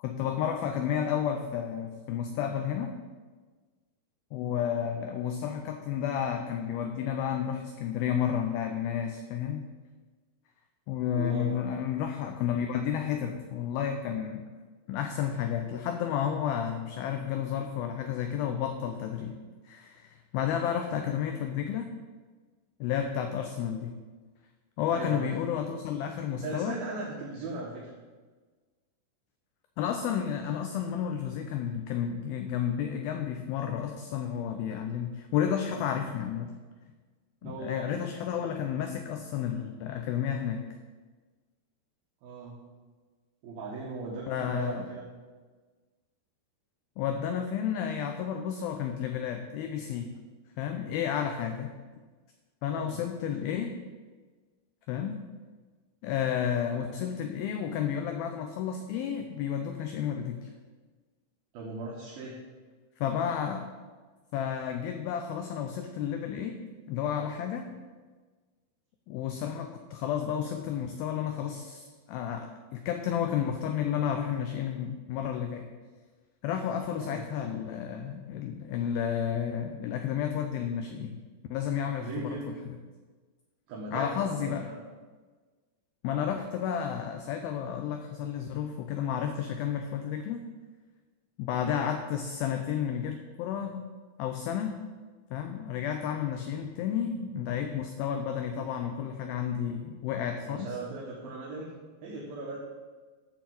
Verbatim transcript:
كنت بتمرن في أكاديمية الأول في في المستقبل هنا. و... والصراحة الكابتن ده كان بيودينا بقى نروح اسكندرية مرة نلاعب الناس، فاهم؟ مم. ونروح كنا بيودينا حتت، والله كان من أحسن الحاجات، لحد ما هو مش عارف جاله ظرف ولا حاجة زي كده وبطل تدريب. بعدها بقى رحت أكاديمية وادي دجلة اللي هي بتاعت أرسنال دي. هو كانوا ايوه ايوه، بيقولوا هتوصل لآخر ده انا سمعت مستوى. عنها في التلفزيون على فكره. أنا أصلا أنا أصلا مانويل جوزيه كان كان جنبي جنبي في مرة أصلا وهو بيعلمني، ورضا شحاتة عارفني عامة. لا آه، والله. رضا شحاتة هو اللي كان ماسك أصلا الأكاديمية هناك. اه، وبعدين هو وداكوا فين بقى بعد كده؟ ودانا فين يعتبر، بص هو كانت ليفلات اي بي سي، فاهم؟ ايه اعلى حاجه، فانا وصلت الاي، فاهم؟ آه وصلت الاي، وكان بيقول لك بعد ما تخلص ايه بيودوك ناشئين ولا دجله. طب وما رحتش ليه؟ فبقى فجيت بقى خلاص، انا وصلت الليفل ايه اللي هو اعلى حاجه. والصراحه كنت خلاص بقى وصلت للمستوى اللي انا خلاص. آه الكابتن هو كان مختارني ان انا اروح الناشئين المره اللي جايه. راحوا قفلوا ساعتها ال ال ال الأكاديمية تودي للناشئين، لازم يعمل ليه اختبارات كده؟ والحاجات. طب ما على تعمل حظي بقى. ما أنا رحت بقى ساعتها، بقول لك حصل لي ظروف وكده ما عرفتش أكمل في وادي دجلة. بعدها مم. قعدت سنتين من غير كرة أو سنة، فاهم؟ رجعت أعمل ناشئين تاني، لقيت مستوى البدني طبعا وكل حاجة عندي وقعت عشان قلت خالص. لك الكرة بدني، هي الكرة بدني.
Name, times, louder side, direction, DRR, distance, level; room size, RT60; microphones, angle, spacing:
voice 1, 0.0-3.0 4.3-9.6 10.9-14.4 14.9-21.9 22.8-23.9 24.8-26.8 29.8-36.5 37.4-40.7 44.3-44.9 47.0-50.1 50.6-51.8 52.6-53.7 54.9-55.2 56.0-60.5 63.0-63.7 64.3-66.6 66.9-67.7 69.1-75.7 76.4-81.2 81.5-82.5 83.9-84.7 86.0-90.4 91.4-93.8 94.2-94.8 95.3-100.7, left 8 dB, 80° left, 5 dB, 2.2 m, -31 dB
voice 2, 11.1-11.5 23.1-23.3 24.9-25.3 26.4-27.9 37.4-38.1 42.2-42.6 43.4-45.0 52.7-53.0 56.7-56.9 61.5-62.4 76.9-77.2 82.0-82.5 83.7-84.8 91.6-91.8 100.4-101.7 102.0-102.6, right 3 dB, 65° right, -5 dB, 3.0 m, -38 dB
12.5 x 4.5 x 7.6 m, 1.4 s
omnidirectional pair, 4.9 m